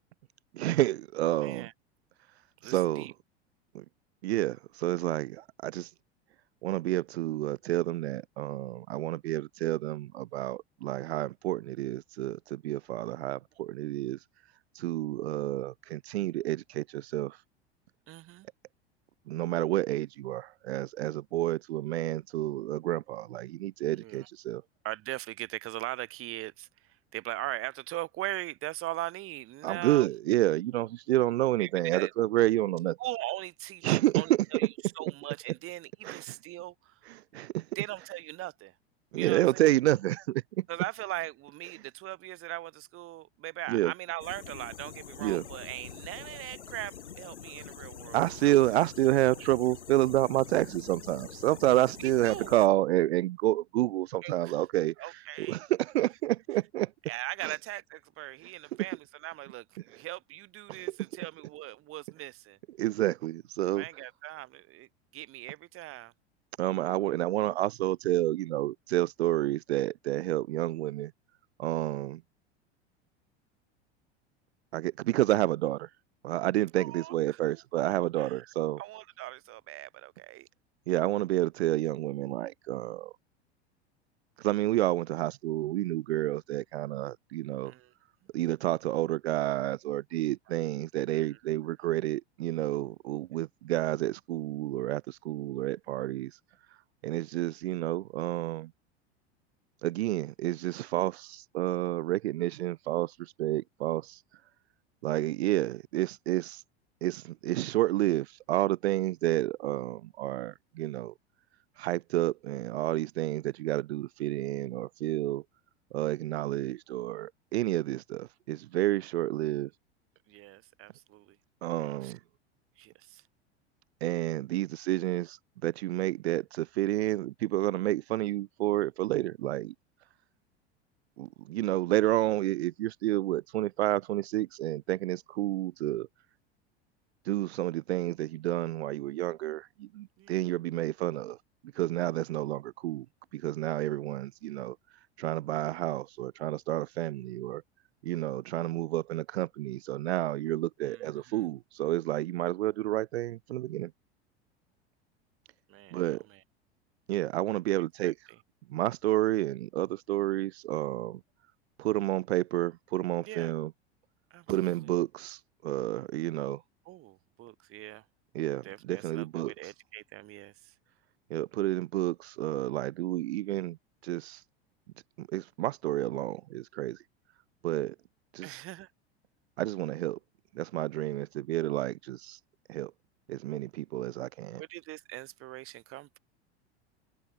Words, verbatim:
um, Man, this is so deep. yeah, so it's like I just want to be able to uh, tell them that. Um, I want to be able to tell them about like how important it is to to be a father, how important it is to uh, continue to educate yourself, Mhm. no matter what age you are, as as a boy to a man to a grandpa. Like you need to Yeah. educate yourself. I definitely get that because a lot of kids, they be like, "All right, after twelfth grade, that's all I need." I'm No, good. Yeah, you don't, you still don't know anything. After twelfth grade, you don't know school only teach you, only tell you so much, and then even still, they don't tell you nothing. You Yeah, know what they I'm don't tell saying? you nothing. Because I feel like with me, the twelve years that I went to school, baby, I, Yeah, I mean, I learned a lot. Don't get me yeah. wrong, but ain't none of that crap helped me in the real I world. still I still have trouble filling out my taxes sometimes. Sometimes I Me still have to too. call and, and go Google sometimes. Okay. Okay. Yeah, I got a tax expert. He in the family, so now I'm like, look, help you do this and tell me what was missing. Exactly. I So ain't got time. to- It get me every time. um I want and I want to also tell, you know, tell stories that that help young women. Um I get because I have a daughter. I, I didn't think this way at first, but I have a daughter. So I want a daughter so bad, but okay. yeah, I want to be able to tell young women like uh, because I mean, we all went to high school. We knew girls that kind of, you know, Mm, either talked to older guys or did things that they they regretted, you know, w- with guys at school or after school or at parties. And it's just, you know, um, again, it's just false uh, recognition, false respect, false like yeah, it's it's it's it's short lived. All the things that um are, you know, hyped up and all these things that you got to do to fit in or feel uh, acknowledged or any of this stuff. It's very short lived. yes, absolutely. Um, Yes. and these decisions that you make that to fit in, people are gonna make fun of you for it for later. Like, you know, later on, i- if you're still what twenty five, twenty six, and thinking it's cool to do some of the things that you done while you were younger, you- then you'll be made fun of because now that's no longer cool because now everyone's, you know, trying to buy a house or trying to start a family or, you know, trying to move up in a company. So now you're looked at as a Mm-hmm. fool. So it's like you might as well do the right thing from the beginning. Man, But oh man, yeah, I want to be able to take exactly. my story and other stories, um, put them on paper, put them on Yeah, film, put them in absolutely. books, uh, you know, Oh, books. Yeah, yeah, definitely. That's definitely another good way to books. educate them. Yes. Yeah, put it in books. Uh, like, do we even just? It's my story alone is crazy, but just I just want to help. That's my dream is to be able to like just help as many people as I can. Where did this inspiration come from?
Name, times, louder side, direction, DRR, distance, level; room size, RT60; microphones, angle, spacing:
voice 1, 0.5-1.7 2.6-3.1 3.7-3.8 4.2-5.9 6.6-14.2 14.7-17.4 19.3-24.6 29.6-33.0 33.8-34.4 36.0-36.2 37.3-37.7 39.1-40.7 43.7-43.9 45.2-45.4 48.1-54.9 55.4-56.9 57.4-57.5 62.8-63.8 66.6-71.1 71.6-72.2 74.7-75.9 76.2-78.8 80.9-83.1 84.4-87.7 88.3-96.4 97.0-98.7 99.8-104.2 105.0-106.6 107.0-111.1 111.8-115.4 115.9-119.7 121.6-122.2 124.0-125.4 125.6-129.7 131.2-136.1 137.3-141.4 141.7-143.1 143.3-144.8 145.2-147.6 148.0-153.9 155.9-156.2 157.1-158.1 158.7-161.2 161.8-163.7 164.5-166.6 168.3-169.5 171.3-173.8 174.0-174.4 175.2-177.0 177.6-177.9 178.3-178.5 179.6-180.2 180.5-182.4 182.7-182.9 183.3-184.6, right 15 dB, 70° right, 0.8 m, -29 dB
voice 2, 1.4-1.7 2.6-3.1 18.1-18.5 23.9-24.3 24.8-30.1 31.6-32.1 33.0-37.0 37.7-38.7 39.1-39.7 40.7-48.5 52.0-52.5 54.2-54.6 55.0-55.6 57.1-62.6 63.7-66.1 76.8-77.6 78.2-78.5 78.8-80.5 87.6-87.9 90.5-90.6 91.1-91.3 120.3-121.4 121.8-122.2 122.8-123.2 140.2-140.4 150.8-151.5 155.7-156.0 156.3-156.4 158.0-158.1 163.2-163.5 164.3-164.8 166.8-168.0 168.6-170.7 178.4-178.9 184.6-186.2, right 17 dB, 40° right, 1.5 m, -40 dB
sound 1, 44.2-52.7, left 8 dB, 85° left, 1.8 m, -46 dB
open air
hypercardioid pair, 90°, 33 cm